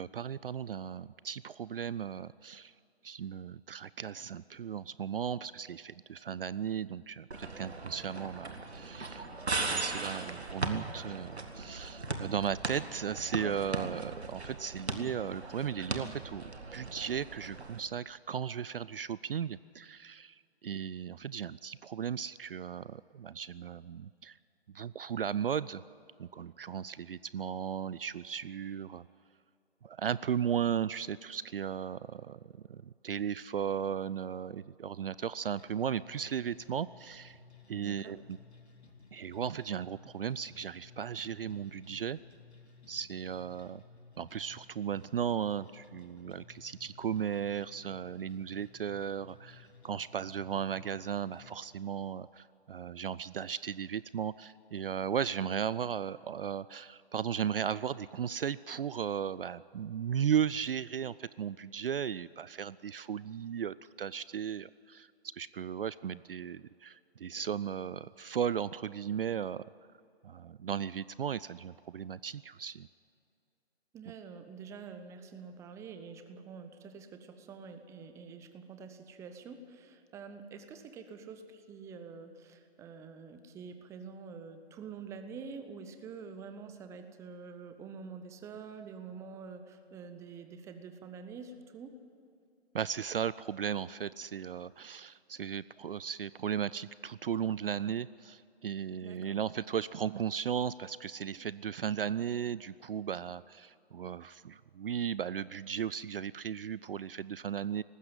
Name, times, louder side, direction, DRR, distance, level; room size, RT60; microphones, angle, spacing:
voice 1, 0.0-2.7 3.0-24.4 24.7-25.8 26.2-29.1 29.8-32.4 32.7-37.4 37.7-38.4 39.1-42.2 42.9-43.8 44.2-69.6 70.2-72.9 92.7-107.8, right 8 dB, 60° right, 18 dB, 0.4 m, -36 dB
sound 1, 7.3-17.8, right 3 dB, 80° right, 2.0 m, -38 dB
sound 2, 35.6-51.6, left 4 dB, 85° left, 2.4 m, -57 dB
voice 2, 37.8-38.1 73.9-91.9 99.0-99.4, right 5 dB, 10° right, 8 dB, 0.8 m, -47 dB
19.5 x 15.0 x 9.2 m, 2.6 s
figure-of-eight pair, 135°, 32 cm